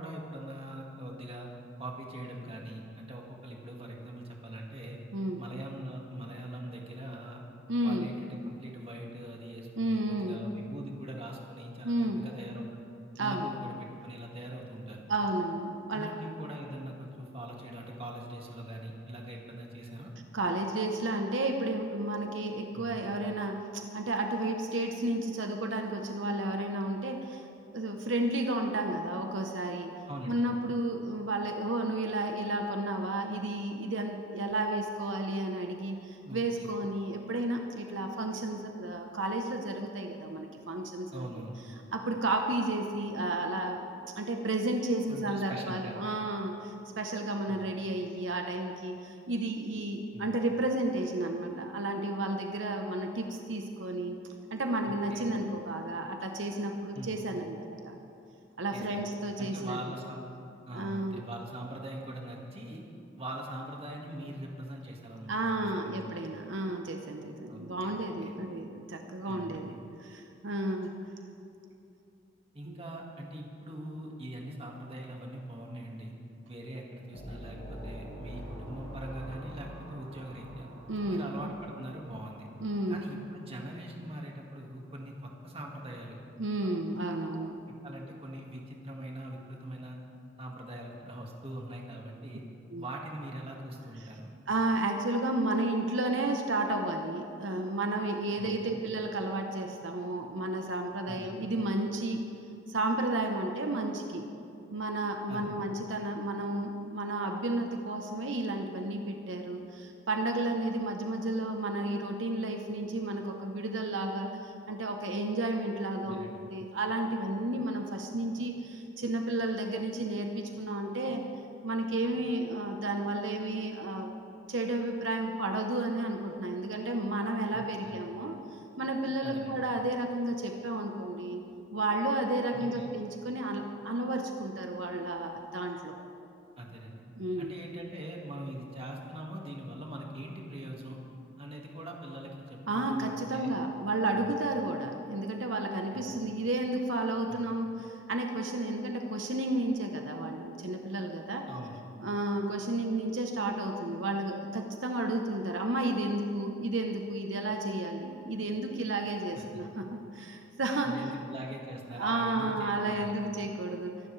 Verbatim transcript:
ఎప్పుడన్నా కొద్దిగా కాపీ చేయడం కానీ, అంటే ఒక్కొక్కళ్ళు ఇప్పుడు ఫర్ ఎగ్జాంపుల్ చెప్పాలంటే హ్మ్. మలయాళంలో మలయాళం దగ్గర హ్మ్. వాళ్ళేంటంటే కంప్లీట్ వైట్ అది యేసుకొని హ్మ్. కొద్దిగా హ్మ్. విభూది కూడా రాసుకొని చాలా హ్మ్. చక్కగా తయారవుతూ అవును. చిన్నప్పుడు కూడా పెట్టుకొని ఇలా తయారవుతూ ఉంటారు. అవునవును. వాళ్ళకి అలాంటివి కూడా ఏదన్నా కొంచెం ఫాలో చేయడం అంటే కాలేజ్ డేస్‌లో గాని ఇలాగ ఎప్పుడైనా చేసావా? కాలేజ్ డేస్‌లో అంటే ఇప్పుడు మనకి ఎక్కువ హ్మ్. ఎవరైనా అంటే అటువైపు స్టేట్స్ నుంచి చదువుకోవడానికొచ్చిన వాళ్ళు ఎవరైనా ఉంటే ఆహ్, ఫ్రెండ్లీగా ఉంటాం గదా! ఒక్కోసారి. అవునండి. ఉన్నప్పుడు వాళ్ళ "ఓహ్! నువ్వు ఇలా ఇలా కొన్నావా? ఇది ఇది ఎన్ ఎలా వేసుకోవాలి?" అని అడిగి ఓకే. వేసుకొని ఎప్పుడైనా ఇట్లా ఫంక్షన్స్ ఆహ్, కాలేజ్‌లో జరుగుతాయి గదా! మనకి ఫంక్షన్స్ అవి. అవునవును. అప్పుడు కాపీ జేసి ఆహ్, అలా అంటే ప్రెజెంట్ చేసిన కొంచెం సందర్భాలు స్పెషల్‌గా. ఆ! స్పెషల్‌గా మనం హ్మ్. రెడీ అయ్యి ఆ టైంకి ఇది ఈ హ్మ్. అంటే రిప్రజెంటేషన్ అనమాట. అలాంటి వాళ్ళ దగ్గర మన టిప్స్ తీసుకొని అంటే మనకి ఓకే. నచ్చిందనుకో బాగా అట్లా చేసినప్పుడు హ్మ్. చేశాననమాట ఇలాగ. అలా చేశారు. ఫ్రెండ్స్‌తో అంటే వాళ్ళ చేసినట్టు సం ఆ! ఆ! ఓకే. వాళ్ళ సాంప్రదాయం కూడా నచ్చి, వాళ్ళ సాంప్రదాయాన్ని మీరు రిప్రజెంట్ ఆ! చేశారనమాట అయితే ఫంక్షన్స్‌లో. ఎప్పుడైనా. ఆ! చేశాను. చేశాను. ఓకే. బావుండేది. ఓకే. అది చక్కగా హ్మ్. ఉండేది. ఆ! ఇంకా అంటే ఇప్పుడు ఇయన్నీ సాంప్రదాయాలు అవన్నీ బావున్నాయండి. వేరే ఎక్కడ చూసినా లేకపోతే మీ కుటుంబం పరంగా గాని, లేకపోతే ఉద్యోగరీత్యా మీరు హ్మ్. అలవాటు పడుతున్నారు బావుంది. హ్మ్. కానీ ఇప్పుడు జనరేషన్ మారేటప్పుడు కొన్ని కొత్త సాంప్రదాయాలు హ్మ్. అవునవును. చెప్పాలంటే కొన్ని విచిత్రమైన, వికృతమైన సాంప్రదాయాలు కూడా వస్తూ ఉన్నాయి కాబట్టి, హ్మ్. వాటిని మీరెలా చూస్తూ ఉంటారు? ఆ! యాక్చువల్‌గా మన ఇంట్లోనే స్టార్ట్ అవ్వాలి. ఆహ్, మనం ఏదైతే ఓకే. పిల్లలకి అలవాటు చేస్తామో, మన హ్మ్. సాంప్రదాయం ఇది మంచి సాంప్రదాయం అంటే మంచికి. మన మన అదే. మంచితనం మనం మన అభ్యున్నతి కోసమే ఇలాంటివన్నీ పెట్టారు. పండగలనేది మధ్య మధ్యలో మన ఈ రొటీన్ లైఫ్ నుంచి మనకొక విడుదలలాగా అంటే ఒక ఎంజాయ్‌మెంట్ లాగా అదేనండి. ఉంటుంది. అలాంటివన్నీ మనం ఫస్ట్ నుంచి చిన్న పిల్లల దగ్గర నుంచి నేర్పించుకున్నాం అంటే మనకేమి ఆహ్, దానివల్ల ఏమి ఆహ్ చెడు అభిప్రాయం పడదు అని అనుకుంటున్నా. ఎందుకంటే మనం ఎలా ఓకే. పెరిగామో, మన పిల్లలకి అదేనండి. కూడా అదే రకంగా చెప్పామనుకోండి, వాళ్ళు అదే రకంగా అంటే పెంచుకొని అల అలవరుచుకుంటారు వాళ్ళ దాంట్లో. అదేనండి. హ్మ్. అంటే ఏంటంటే, మనం ఇది చేస్తున్నాము, దీనివల్ల మనకేంటి ప్రయోజనం అనేది కూడా పిల్లలకి ఆ! చెప్పుకుంటూ వస్తే ఖచ్చితంగా. హ్మ్. వాళ్ళడుగుతారు గూడా. ఎందుకంటే అదే. వాళ్ళకనిపిస్తుంది. ఇదే ఎందుకు ఫాలో అవుతున్నాము అనే క్వెషన్ ఎందుకంటే క్వెషనింగ్ నుంచే కదా! వాళ్ళు చిన్న పిల్లలు గదా! అవును. ఆహ్, క్వెషనింగ్ నుంచే స్టార్ట్ అవుతుంది. వాళ్ళు ఖచ్చితంగా అడుగుతుంటారు. అమ్మ ఇదెందుకు? ఇదెందుకు? ఇదెలా చేయాలి? ఇది ఎందుకు ఇలాగే అదే. చేస్తున్నావు? సో ఇదెందుకు ఇలాగే చేస్తున్నారు, ఆ! అలా ఎందుకు అలా చేయకూడదు? ఎందుకు చేయకూడదు?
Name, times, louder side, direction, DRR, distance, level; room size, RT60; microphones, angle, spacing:
voice 1, 0.0-1.5 1.8-5.0 5.4-7.4 7.8-12.8 13.2-15.1 15.9-20.1 22.7-23.0 30.1-30.5 36.2-36.7 41.1-41.6 45.1-45.9 47.5-47.6 50.1-50.3 54.9-55.3 56.9-57.2 58.7-59.0 59.4-60.3 60.7-62.8 63.2-66.3 67.5-68.3 69.3-69.6 72.5-76.1 76.5-80.7 81.1-82.5 82.9-86.2 87.7-90.0 90.4-92.4 92.8-94.3 98.4-98.8 101.1-101.4 105.3-105.5 116.0-116.4 127.5-128.0 129.2-129.6 132.5-132.9 136.6-137.0 137.4-141.0 141.4-143.5 144.1-144.3 147.2-147.5 151.5-151.8 159.3-159.6 160.8-163.2, right 1 dB, 30° right, 0 dB, 1.8 m, -42 dB
voice 2, 7.7-8.1 9.8-10.4 11.8-12.2 13.2-13.5 15.1-16.1 20.3-27.5 27.7-29.9 30.3-41.4 41.9-43.8 44.2-54.2 54.5-57.9 58.6-59.8 60.7-61.2 65.3-70.9 72.6-72.8 80.9-81.2 82.6-83.0 86.4-87.6 92.7-92.8 94.5-102.2 102.7-104.3 104.7-121.2 121.6-124.1 124.5-128.4 128.8-131.4 131.7-135.9 137.2-137.5 142.7-151.5 152.0-161.0 161.9-163.9, right 2 dB, 75° right, 4 dB, 0.9 m, -32 dB
sound 1, 77.1-83.6, equal, 65° left, 3.9 m, -45 dB
24.0 x 11.5 x 3.3 m, 2.7 s
head